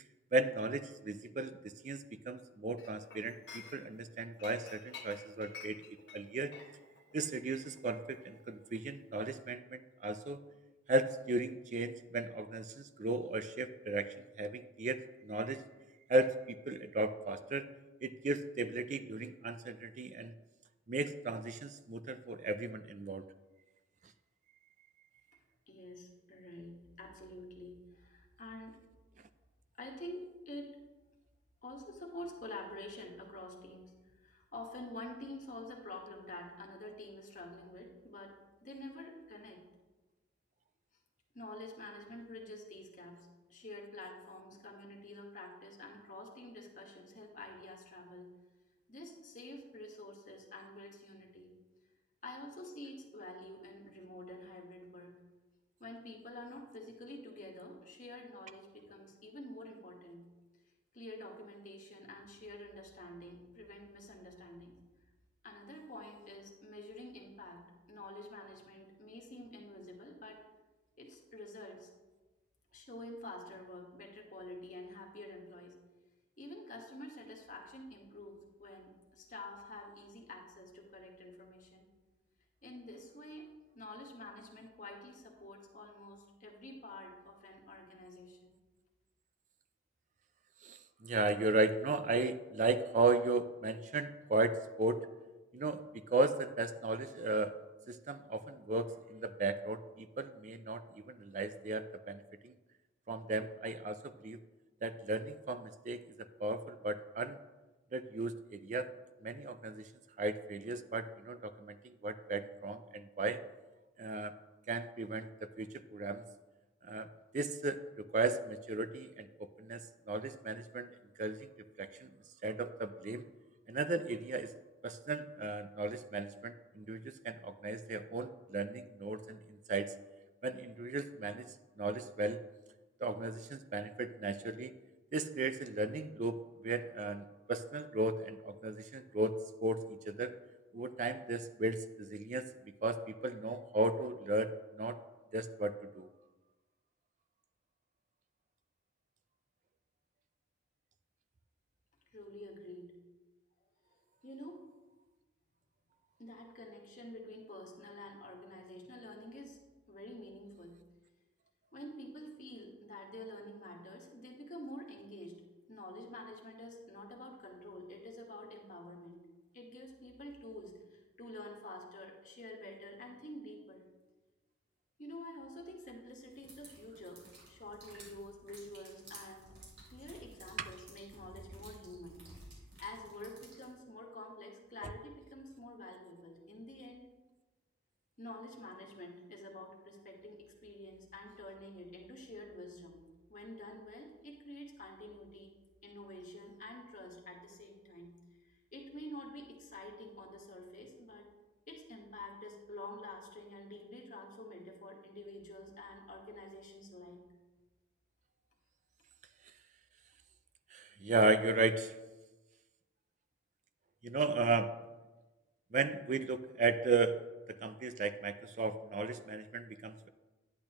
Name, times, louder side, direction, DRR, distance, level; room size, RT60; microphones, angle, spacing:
voice 1, 0.3-5.8 6.1-6.5 7.1-10.4 10.9-15.6 16.1-17.7 18.0-20.3 20.9-23.2 90.6-95.1 95.5-95.8 96.1-97.5 97.9-102.5 103.1-104.4 104.8-106.1 106.4-107.4 107.9-108.9 109.2-109.8 110.2-113.4 114.0-114.4 114.7-116.2 116.8-117.1 117.3-119.8 120.1-120.9 121.2-121.5 121.8-122.1 122.4-123.2 123.7-124.5 124.8-129.9 130.4-131.5 131.8-132.4 133.0-134.7 135.1-136.4 136.6-140.3 140.7-142.5 142.8-145.0 145.3-146.1 180.6-180.7 210.7-212.0 214.0-214.7 215.7-217.2 217.5-220.1, right 2 dB, 40° right, 12 dB, 0.4 m, -35 dB
Chink clink, 2.8-4.1 4.4-9.0 9.3-9.5, left 5 dB, 70° left, 1.1 m, -52 dB
voice 2, 25.7-28.8 29.7-30.8 31.6-39.6 41.3-43.2 43.5-48.3 48.9-51.5 52.2-55.2 55.8-60.2 60.9-64.8 65.4-67.6 67.9-70.4 71.0-71.9 72.7-75.7 76.4-81.9 82.6-83.5 83.7-88.6 152.1-152.9 153.9-154.6 156.2-159.6 159.9-160.7 161.7-165.4 165.7-169.3 169.5-173.9 175.0-177.2 177.5-179.5 179.9-182.2 182.8-187.0 188.2-195.5 195.8-198.1 198.5-201.2 201.7-207.2, left 1 dB, 45° left, -1 dB, 1.5 m, -49 dB
sound 1, 176.3-183.7, right 1 dB, 70° right, 3.3 m, -55 dB
10.5 x 8.4 x 3.0 m, 1.1 s
head